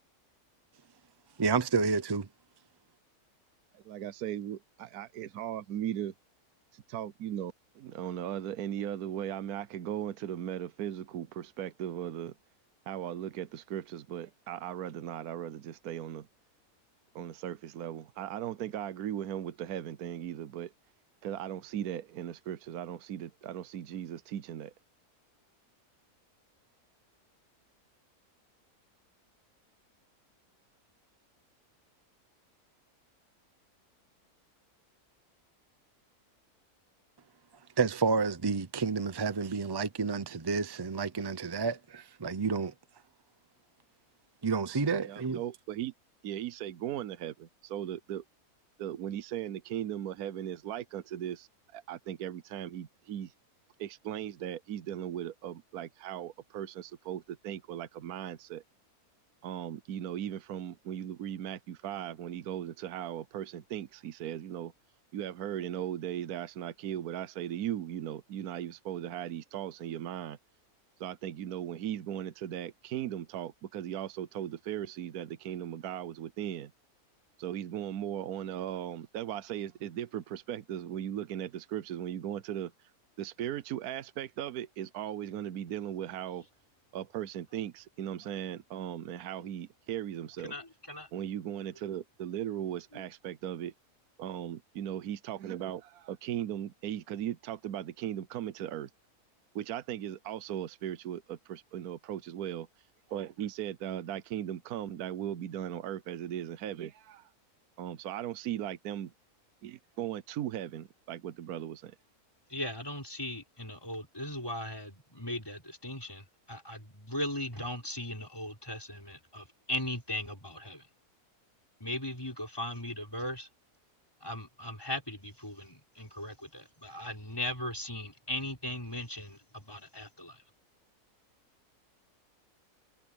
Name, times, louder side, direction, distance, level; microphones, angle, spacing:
voice 1, 1.4-2.3 37.8-42.7 44.4-45.4, right 4 dB, 40° right, 0.3 m, -30 dB
voice 2, 3.7-6.1 6.7-12.3 12.9-16.3 17.1-20.7 21.2-24.7 45.0-45.9 46.2-48.2 48.8-53.3 53.8-58.6 59.4-64.7 65.1-70.4 71.0-76.7 77.4-82.7 83.2-86.4 86.9-90.5 91.1-93.7 94.2-98.9 99.5-102.7 103.1-107.3 107.8-109.1 109.6-111.9, right 11 dB, 75° right, 1.2 m, -38 dB
voice 3, 90.4-91.1 92.9-93.0 112.5-120.9 121.8-123.5 124.2-130.4, left 1 dB, 15° left, 5.1 m, -38 dB
omnidirectional pair, 1.6 m